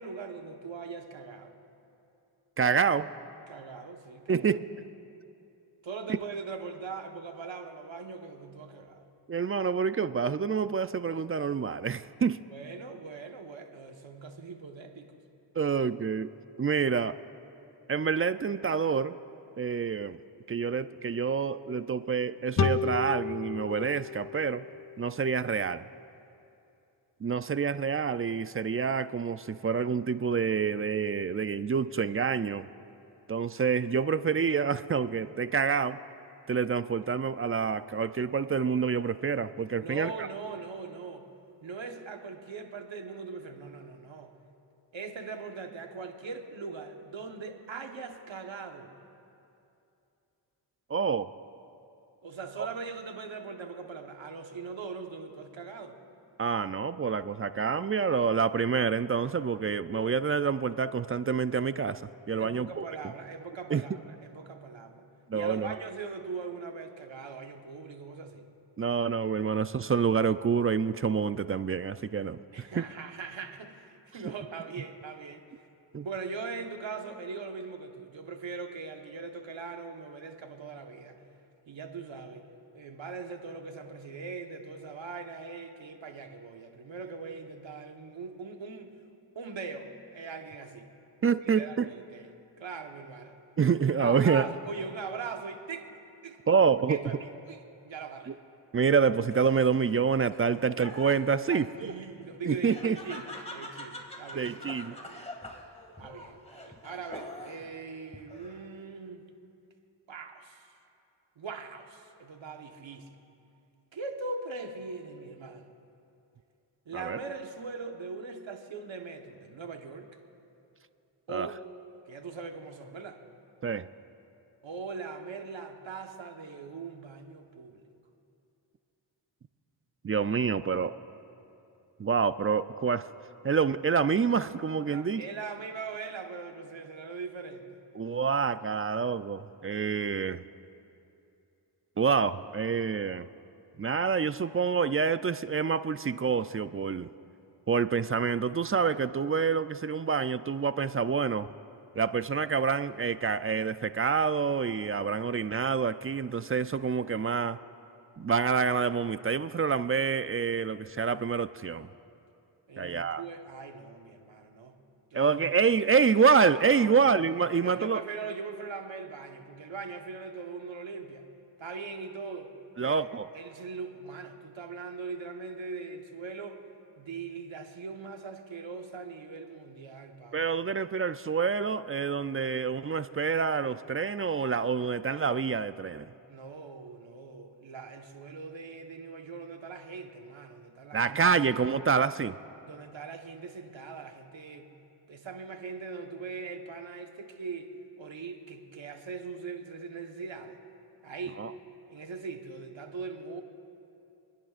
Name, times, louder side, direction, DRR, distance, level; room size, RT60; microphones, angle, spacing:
voice 1, 0.0-1.5 3.5-4.5 5.8-9.0 12.5-15.2 39.8-41.3 41.6-44.3 44.9-48.9 52.2-56.0 62.4-65.0 65.3-68.5 72.5-75.4 76.0-81.2 81.7-82.5 82.7-88.9 89.3-90.9 91.4-93.4 94.0-95.9 96.2-96.4 96.9-98.4 101.5-104.7 105.0-105.3 106.0-109.2 110.1-110.7 111.4-113.2 113.9-115.7 116.9-120.1 121.3-121.5 122.1-123.2 124.6-127.8 134.9-137.8 162.7-164.8 165.1-165.3 166.8-171.3 171.6-172.5 172.8-176.6 177.0-180.4 186.3-191.1 192.7-194.7 195.1-197.7 198.0-200.6 201.0-201.4 201.9-203.4, right 4 dB, 65° right, 5 dB, 1.3 m, -41 dB
voice 2, 2.6-3.1 4.3-4.7 9.3-12.4 15.6-16.3 16.6-17.2 17.9-19.2 19.6-20.2 20.5-24.6 25.0-25.8 27.2-32.7 33.3-36.0 36.5-40.3 50.9-51.3 52.6-52.7 56.4-62.9 63.7-63.8 65.3-65.8 68.8-72.4 72.8-72.9 75.9-76.1 91.2-91.9 93.6-94.5 96.5-97.0 98.7-101.7 102.4-103.0 104.3-105.0 116.9-117.2 121.3-121.5 123.6-123.9 130.0-130.9 132.0-133.0 133.4-135.2 137.9-140.4 142.0-143.3 143.8-147.1 147.7-151.5 152.0-157.6 158.2-161.9 162.8-163.2 165.1-168.0 172.8-173.3 180.3-186.1 190.9-192.4 201.4-201.5, right 6 dB, 30° right, 14 dB, 0.4 m, -27 dB
sound 1, 22.6-25.9, left 6 dB, 35° left, 0.7 m, -32 dB
Laughter, 99.3-107.7 108.1-108.8, left 1 dB, 15° left, 2.2 m, -45 dB
27.5 x 10.0 x 2.5 m, 2.7 s
cardioid pair, 45°, 49 cm